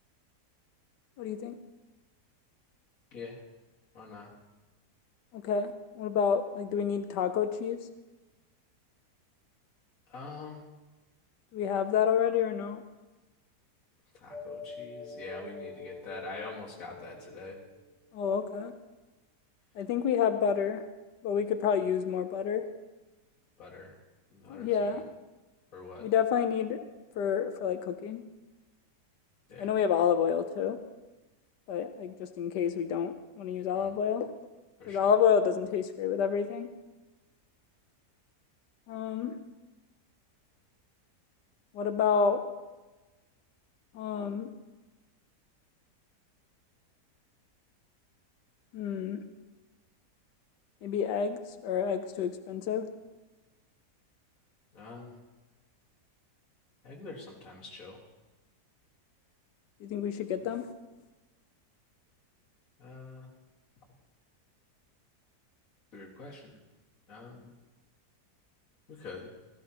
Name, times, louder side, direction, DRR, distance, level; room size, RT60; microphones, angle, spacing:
voice 1, 1.2-1.5 5.3-7.9 11.5-12.8 18.1-18.7 19.8-20.8 21.2-22.6 24.5-25.0 26.0-26.8 27.2-28.2 29.6-30.8 31.7-34.3 34.9-36.7 38.9-39.4 41.7-42.4 43.9-44.5 48.7-49.2 50.8-52.9 59.8-60.7, left 7 dB, 85° left, 9 dB, 1.3 m, -29 dB
voice 2, 3.9-4.3 10.1-10.7 14.1-17.6 23.6-23.9 24.3-25.0 25.7-26.1 29.5-29.7 33.7-33.9 34.8-35.1 54.7-55.2 56.8-58.0 62.8-63.3 65.9-66.6 67.1-67.6 68.9-69.3, left 3 dB, 55° left, -5 dB, 2.2 m, -45 dB
sound 1, 14.3-18.2, left 4 dB, 50° right, 3.2 m, -45 dB
17.0 x 14.5 x 2.9 m, 1.2 s
omnidirectional pair, 1.8 m